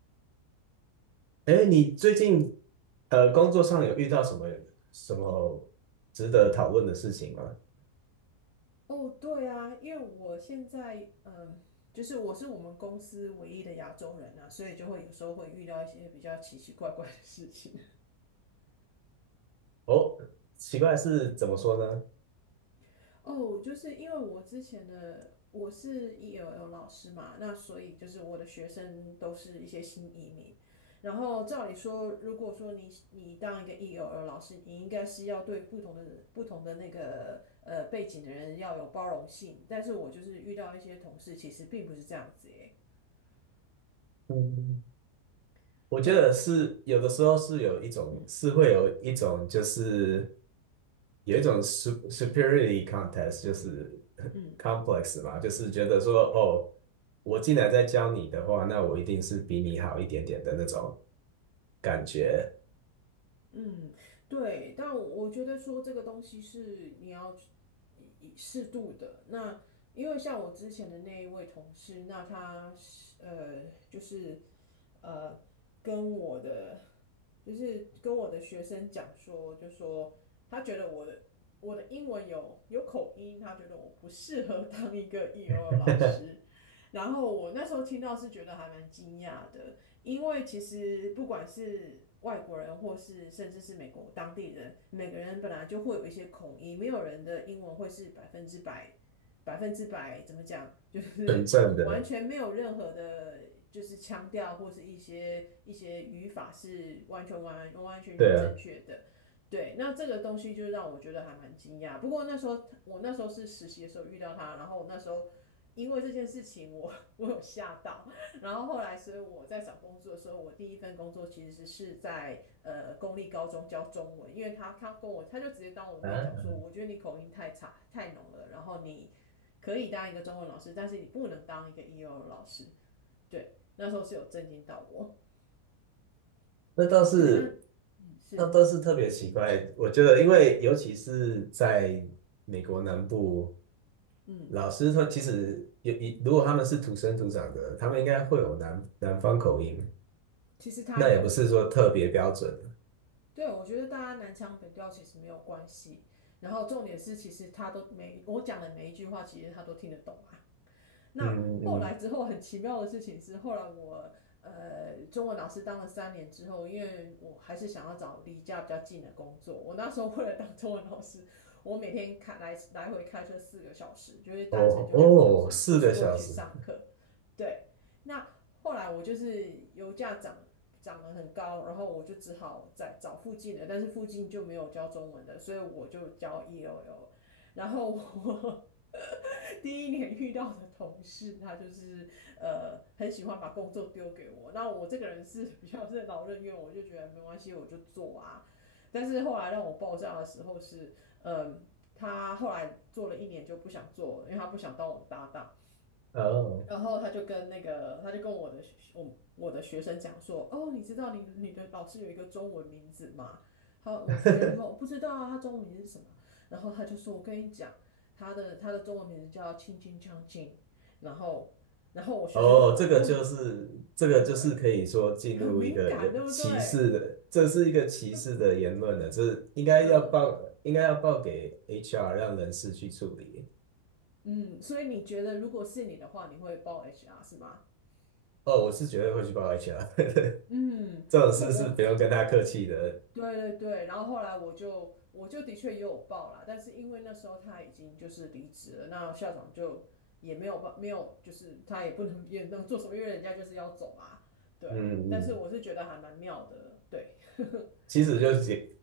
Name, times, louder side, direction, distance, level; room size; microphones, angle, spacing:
voice 1, 1.5-2.5 3.1-4.6 4.9-5.6 6.2-7.5 19.9-20.1 20.6-22.0 44.3-44.8 45.9-50.3 51.3-54.4 54.6-56.7 57.3-60.9 61.8-62.5 85.5-86.2 101.3-102.0 108.2-108.5 126.0-126.6 136.8-137.5 138.4-142.1 142.5-143.5 144.5-149.9 151.0-152.7 161.2-161.9 174.5-176.2 206.1-206.6 214.1-214.5 222.3-233.5 238.5-240.4 241.1-243.0 254.7-255.3 257.9-258.6, right 10 dB, 90° right, 1.2 m, -25 dB
voice 2, 8.9-11.6 11.9-17.9 22.8-42.7 46.0-46.2 48.1-48.3 54.3-54.6 63.5-67.5 68.0-69.6 69.9-74.4 75.0-75.4 75.8-76.9 77.5-80.1 80.5-81.2 81.6-98.9 99.5-101.4 101.8-115.5 115.8-129.2 129.6-132.7 133.3-133.5 133.8-135.1 137.2-137.5 138.0-138.5 144.3-144.6 150.6-151.3 153.4-160.4 160.7-161.4 161.6-175.2 175.7-177.1 177.4-177.6 178.0-180.5 180.8-188.6 188.9-201.7 202.0-205.5 206.7-217.7 218.2-221.5 221.9-223.3 224.3-224.5 225.4-226.8 228.1-228.2 229.8-230.1 234.2-237.6 240.5-241.7 243.1-249.8 250.2-254.2 254.6-258.0, left 4 dB, 85° left, 0.5 m, -39 dB
3.4 x 2.5 x 4.0 m
omnidirectional pair, 1.8 m